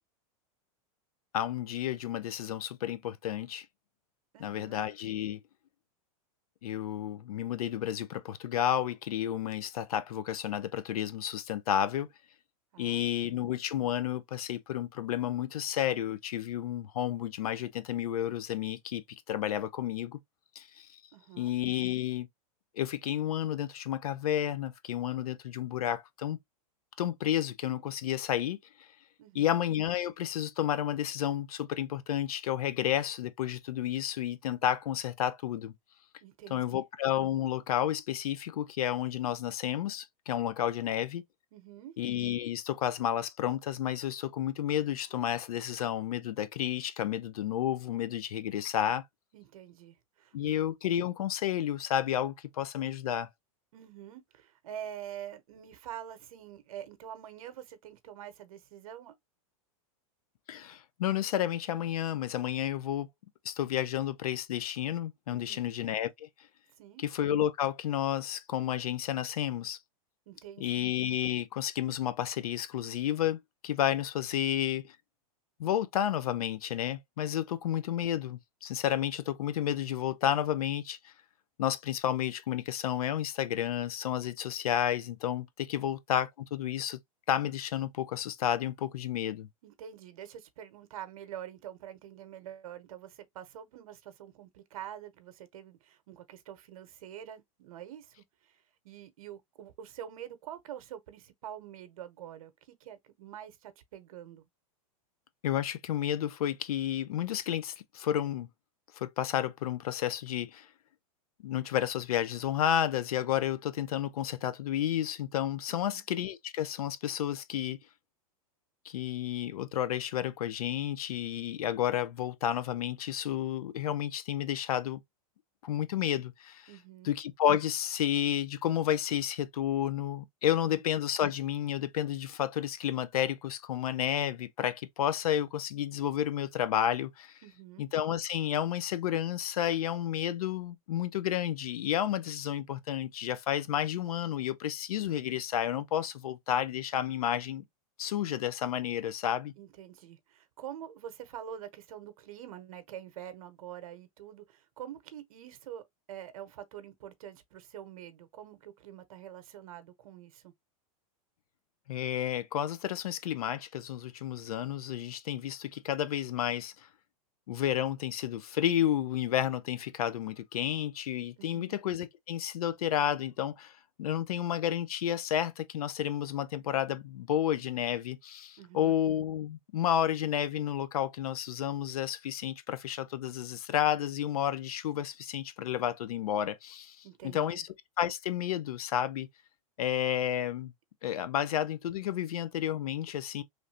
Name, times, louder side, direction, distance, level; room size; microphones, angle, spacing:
voice 1, 1.3-3.7 4.4-5.4 6.6-12.1 12.8-20.2 20.6-20.9 21.4-22.3 22.8-26.4 27.0-28.6 29.3-35.7 36.5-41.2 42.0-49.0 50.3-53.3 60.5-63.1 63.4-66.3 67.0-69.8 70.6-75.0 75.6-81.1 81.6-87.0 87.3-89.5 105.4-108.5 109.0-110.7 111.4-117.8 118.9-125.0 125.6-126.7 127.0-137.4 137.8-147.6 148.0-149.5 161.9-166.9 167.5-173.7 174.0-187.7 188.0-189.3 189.8-190.7 191.0-193.4, left 11 dB, 85° left, 0.5 m, -31 dB
voice 2, 4.3-4.8 12.7-13.4 21.1-21.5 29.2-29.6 36.2-36.8 41.5-41.9 49.3-50.3 53.7-59.1 65.3-65.7 66.8-67.0 70.3-70.8 89.6-98.6 98.8-104.5 115.7-116.0 126.7-127.1 130.7-130.8 137.4-137.9 149.6-155.8 156.1-160.5 171.4-171.8 178.6-179.0 187.0-187.7, right 10 dB, 70° right, 0.8 m, -46 dB
3.2 x 2.6 x 2.7 m
hypercardioid pair, 130°, 18 cm